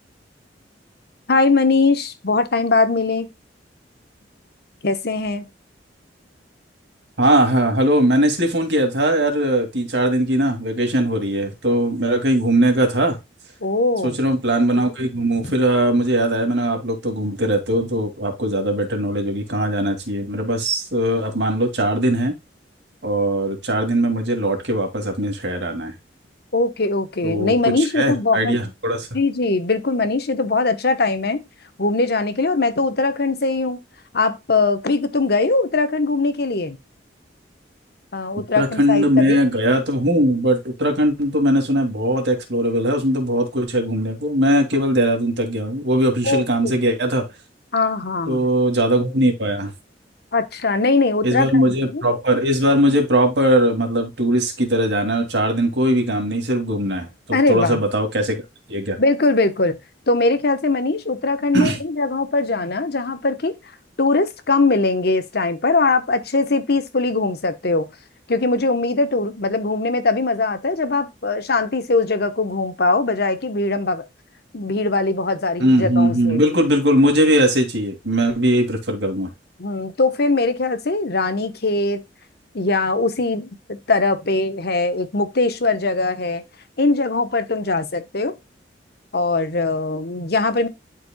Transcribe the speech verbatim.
हाय मनीष, बहुत टाइम बाद मिले। कैसे हैं? हाँ हाँ, हेलो। मैंने इसलिए फ़ोन किया था यार। तीन चार दिन की ना वेकेशन हो रही है तो मेरा कहीं घूमने का था। ओ। सोच रहा हूँ प्लान बनाओ कहीं घूमूं। फिर अ, मुझे याद आया, मैंने आप लोग तो घूमते रहते हो तो आपको ज़्यादा बेटर नॉलेज होगी कहाँ जाना चाहिए। मेरे पास अ, आप मान लो चार दिन हैं और चार दिन में मुझे लौट के वापस अपने शहर आना है। ओके ओके, तो नहीं कुछ मनीष, ये है तो बहुत। आइडिया थोड़ा सा? जी जी बिल्कुल मनीष, ये तो बहुत अच्छा टाइम है घूमने जाने के लिए। और मैं तो उत्तराखंड से ही हूँ। आप अ, कभी तुम गए हो उत्तराखंड घूमने के लिए? अ, उत्तराखंड उत्तराखंड साइड कभी? में गया तो हूँ, बट उत्तराखंड तो मैंने सुना है बहुत एक्सप्लोरेबल है, उसमें तो बहुत कुछ है घूमने को। मैं केवल देहरादून तक गया हूँ, वो भी ऑफिशियल काम ओके। से गया था हाँ हाँ। तो ज़्यादा घूम नहीं पाया। अच्छा, नहीं नहीं, इस बार उत्तराखंड मुझे में। प्रॉपर इस बार मुझे प्रॉपर मतलब टूरिस्ट की तरह जाना है और चार दिन कोई भी काम नहीं, सिर्फ घूमना है। तो अरे थोड़ा सा वाह। बताओ कैसे करना चाहिए क्या? बिल्कुल बिल्कुल। तो मेरे ख्याल से मनीष, उत्तराखंड में उन जगहों पर जाना जहां पर कि टूरिस्ट कम मिलेंगे इस टाइम पर, और आप अच्छे से पीसफुली घूम सकते हो। क्योंकि मुझे उम्मीद है टूर मतलब घूमने में तभी मजा आता है जब आप अ, शांति से उस जगह को घूम पाओ, बजाय कि भीड़म भग भीड़ वाली बहुत सारी हम्म हम्म जगहों हम्म, से। बिल्कुल बिल्कुल, मुझे भी ऐसे ही चाहिए, मैं भी यही प्रेफर करूंगा। हम्म तो फिर मेरे ख्याल से रानी खेत या उसी तरह पे है, एक मुक्तेश्वर जगह है। इन जगहों पर तुम जा सकते हो। और अ, यहाँ पर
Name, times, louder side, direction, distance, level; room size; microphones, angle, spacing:
voice 1, 1.3-3.3 4.8-5.5 13.6-14.2 26.5-28.6 29.1-31.4 31.8-33.8 34.1-36.8 38.1-39.4 46.2-46.8 47.7-48.4 50.3-52.0 57.3-57.8 59.0-59.8 60.1-63.5 64.0-67.9 68.3-74.0 74.5-76.4 79.6-82.0 82.5-86.4 86.8-88.3 89.1-90.7, left 3 dB, 60° left, 1.1 m, -21 dB
voice 2, 7.2-13.2 14.0-22.3 23.0-25.9 27.2-29.1 38.6-47.3 48.3-49.7 51.2-58.4 58.7-59.0 61.5-61.8 75.6-79.3, right 1 dB, 65° right, 2.6 m, -20 dB
12.0 x 4.6 x 2.3 m
head